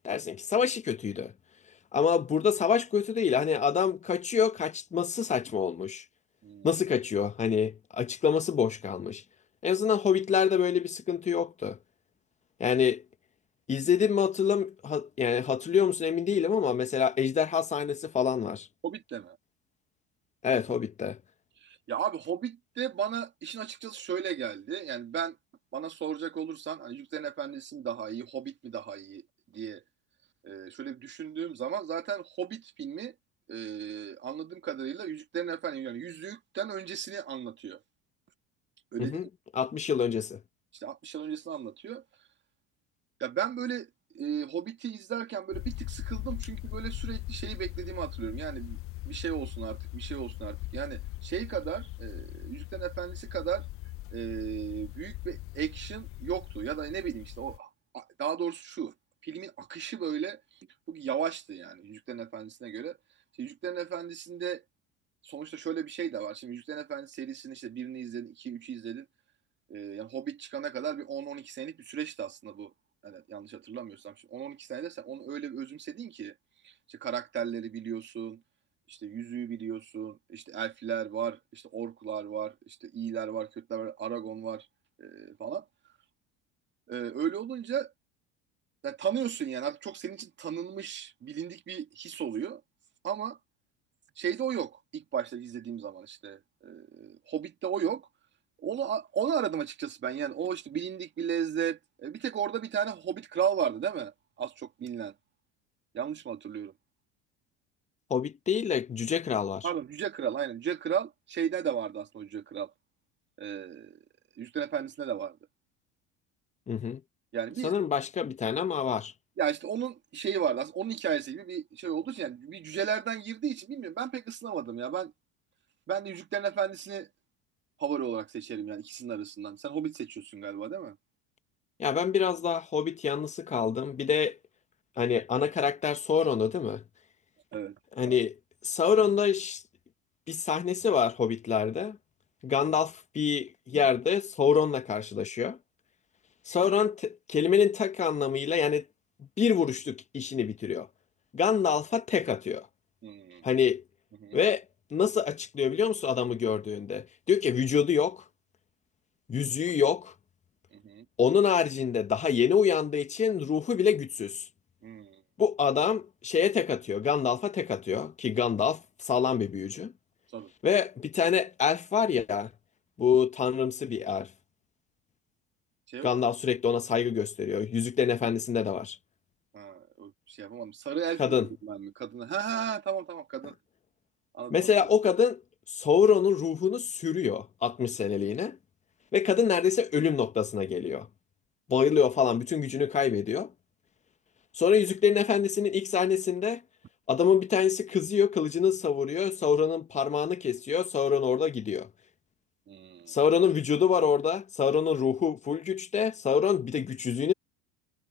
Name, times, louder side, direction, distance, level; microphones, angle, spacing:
voice 1, 0.0-1.3 1.9-6.0 6.6-9.2 9.6-11.8 12.6-13.0 13.7-18.7 20.4-21.2 39.0-39.3 39.5-40.4 108.1-109.7 116.7-117.0 117.6-119.1 131.8-134.4 135.0-136.8 138.0-138.3 138.6-139.6 140.3-142.0 142.4-145.6 146.5-148.8 149.4-150.9 151.3-152.7 153.4-153.8 154.3-154.6 154.9-158.2 159.3-160.1 161.2-164.4 165.4-169.9 170.6-172.5 173.0-174.3 176.0-179.0 181.2-181.5 184.5-185.4 185.7-188.6 189.1-191.1 191.7-193.5 194.6-196.6 197.1-201.9 203.1-207.3, left 7 dB, 20° left, 0.8 m, -26 dB
voice 2, 18.8-19.4 21.6-25.4 25.7-29.2 29.5-29.8 30.4-33.1 33.5-37.8 38.9-39.2 40.7-42.0 43.2-43.9 44.1-48.8 49.1-53.6 54.1-58.9 59.2-60.4 60.9-63.0 63.4-64.6 65.2-69.0 69.7-72.7 73.0-76.3 76.6-78.4 78.9-84.7 85.0-85.6 86.9-87.9 88.8-92.6 93.0-93.4 94.2-98.1 98.6-104.1 104.4-105.1 105.9-106.7 109.6-112.7 113.4-113.9 114.4-115.4 117.3-117.7 119.4-125.1 125.9-127.1 127.8-131.0 137.5-137.8 138.0-138.2 153.0-153.4 154.2-154.4 160.7-161.0 164.8-165.2 170.3-170.5 175.9-176.2 179.5-183.5 184.3-184.7 202.7-203.1, right 8 dB, 35° right, 2.2 m, -35 dB
sound 1, 45.5-57.6, left 17 dB, 45° left, 0.5 m, -40 dB
supercardioid pair, 110°, 31 cm